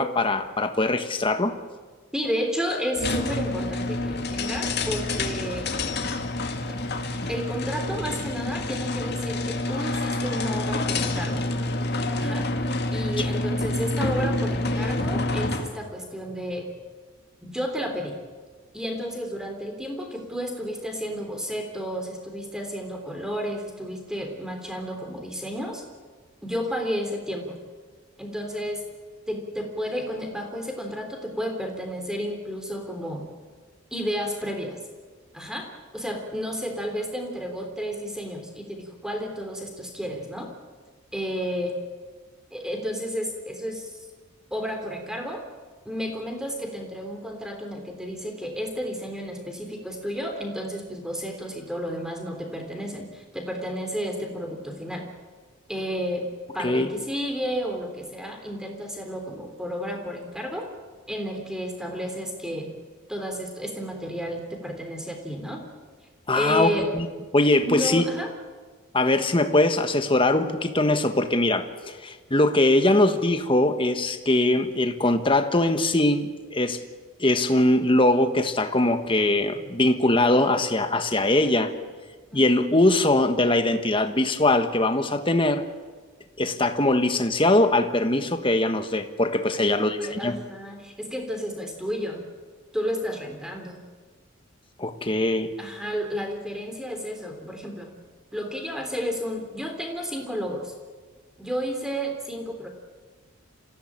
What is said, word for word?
para, para poder registrarlo? Sí, de hecho es súper importante que lo tengas porque el contrato más que nada tiene que decir que tú hiciste una obra por encargo. Y entonces esta obra por encargo es esta cuestión de yo te la pedí. Y entonces durante el tiempo que tú estuviste haciendo bocetos, estuviste haciendo colores, estuviste machando como diseños, yo pagué ese tiempo. Entonces te, te puede, bajo ese contrato te puede pertenecer incluso como ideas previas. Ajá. O sea, no sé, tal vez te entregó tres diseños y te dijo, ¿cuál de todos estos quieres, no? Eh, entonces, es, eso es obra por encargo. Me comentas que te entregó un contrato en el que te dice que este diseño en específico es tuyo, entonces, pues, bocetos y todo lo demás no te pertenecen. Te pertenece este producto final. Eh, okay. Para el que sigue o lo que sea, intenta hacerlo como por obra por encargo, en el que estableces que todo esto, este material te pertenece a ti, ¿no? Ah, eh, okay. Oye, pues no, sí, ajá. A ver si me puedes asesorar un poquito en eso, porque mira, lo que ella nos dijo es que el contrato en sí es, es un logo que está como que vinculado hacia, hacia ella, y el uso de la identidad visual que vamos a tener está como licenciado al permiso que ella nos dé, porque pues ella lo diseñó. Ajá. Es que entonces no es tuyo. Tú lo estás rentando. Ok. Ajá, la diferencia es eso. Por ejemplo, lo que ella va a hacer es un... Yo tengo cinco logos. Yo hice cinco... Pro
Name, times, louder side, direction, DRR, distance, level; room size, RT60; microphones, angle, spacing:
voice 1, 0.0-1.6 13.2-13.3 56.6-56.9 66.3-67.1 67.3-68.1 68.9-76.8 77.2-81.7 82.3-85.6 86.4-90.4 94.8-95.5, left 2 dB, 25° left, 8 dB, 1.3 m, -22 dB
voice 2, 2.1-5.7 6.7-6.8 7.3-11.5 12.2-12.5 12.9-16.7 17.4-18.1 18.7-25.8 26.4-27.6 28.2-28.8 29.3-33.2 33.9-34.8 35.3-40.5 41.1-41.8 42.5-43.9 44.5-45.4 45.8-55.1 55.7-60.7 61.1-62.7 63.1-65.6 66.3-66.9 67.6-68.3 82.3-82.4 89.6-92.2 92.7-93.8 95.6-97.9 98.3-100.7 101.4-102.7, equal, 5° right, 3 dB, 3.4 m, -32 dB
sound 1, 3.0-15.8, left 2 dB, 50° left, 2.1 m, -28 dB
25.5 x 16.0 x 8.9 m, 1.5 s
head